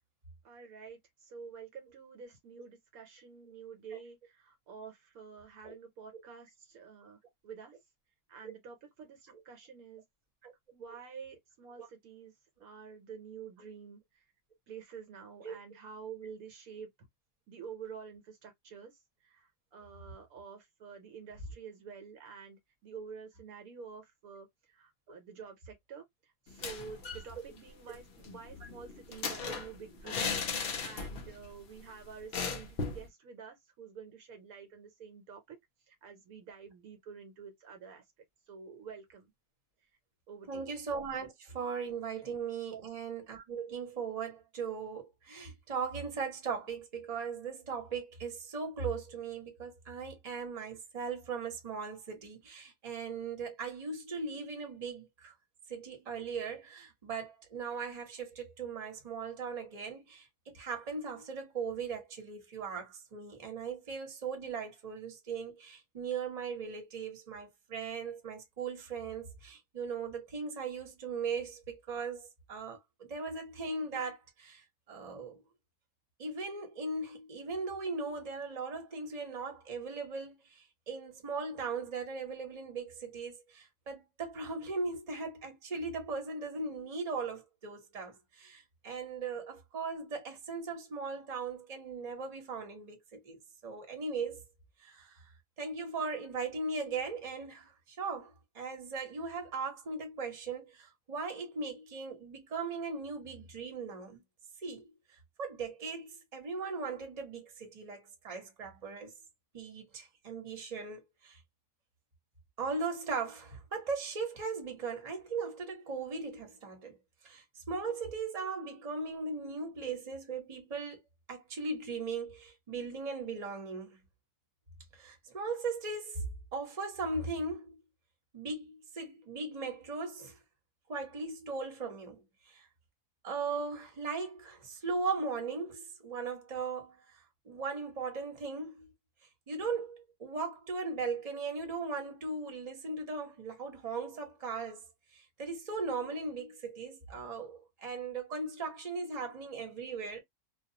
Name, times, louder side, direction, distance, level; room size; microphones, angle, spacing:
voice 1, 0.4-7.2 7.4-7.7 8.3-10.0 10.7-12.3 12.6-14.2 14.7-16.9 17.5-18.9 19.2-35.6 35.9-38.0 38.5-39.3 40.3-40.7 42.7-42.8, right 6 dB, 70° right, 1.1 m, -49 dB
sound 1, 26.5-27.3 27.6-27.7 27.9-31.4 31.7-31.8 32.3-33.1, left 5 dB, 65° left, 0.6 m, -37 dB
voice 2, 40.5-55.3 55.7-74.6 74.9-75.4 76.2-94.4 94.8-95.1 95.6-104.2 104.6-104.9 105.4-109.1 109.5-111.4 112.6-117.0 117.2-121.0 121.3-124.0 124.9-126.3 126.5-127.8 128.3-130.4 130.9-132.2 132.5-132.6 133.2-137.0 137.4-138.9 139.5-144.8 145.1-150.2, right 4 dB, 30° right, 0.9 m, -38 dB
2.3 x 2.3 x 2.7 m
omnidirectional pair, 1.6 m